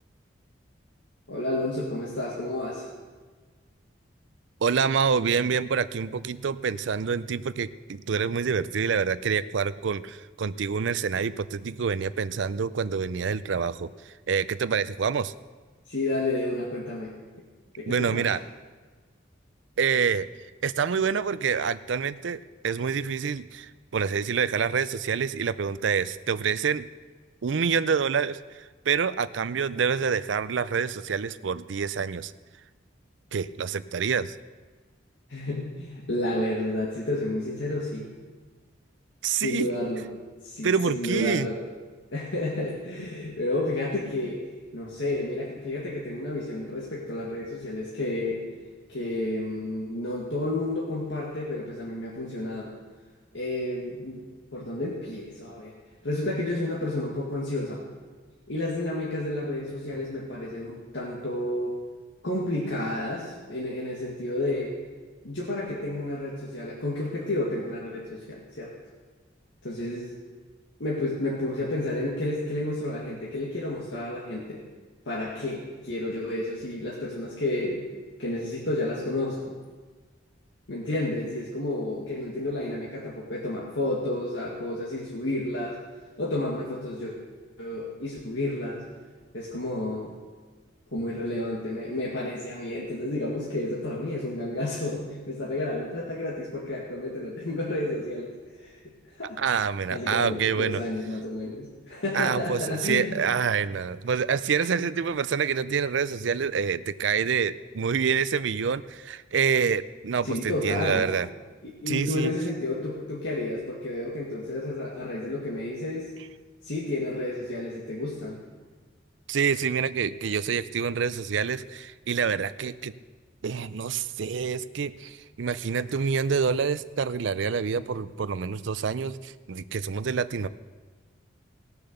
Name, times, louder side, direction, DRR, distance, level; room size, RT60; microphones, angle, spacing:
voice 1, 1.3-2.9 15.9-17.1 17.8-18.4 35.3-38.1 39.4-40.0 40.4-41.6 42.1-44.4 44.7-48.4 48.9-52.7 53.3-54.2 54.5-55.7 56.0-57.8 58.5-61.8 62.2-64.7 65.2-68.7 69.6-70.1 70.8-74.6 75.1-77.8 78.2-79.6 80.7-85.8 86.2-87.1 87.6-88.8 89.3-90.2 90.9-98.7 99.2-99.4 99.9-103.3 110.2-111.0 111.6-116.1 116.6-118.4, left 1 dB, 75° left, -5 dB, 2.0 m, -31 dB
voice 2, 4.6-15.3 17.9-18.4 19.8-20.3 20.6-26.9 27.4-32.3 33.3-34.4 39.2-39.7 40.6-41.5 99.4-100.8 102.1-111.3 111.9-112.3 119.3-122.9 123.4-130.5, right 6 dB, 75° right, 15 dB, 0.5 m, -27 dB
18.0 x 6.8 x 6.8 m, 1.4 s
head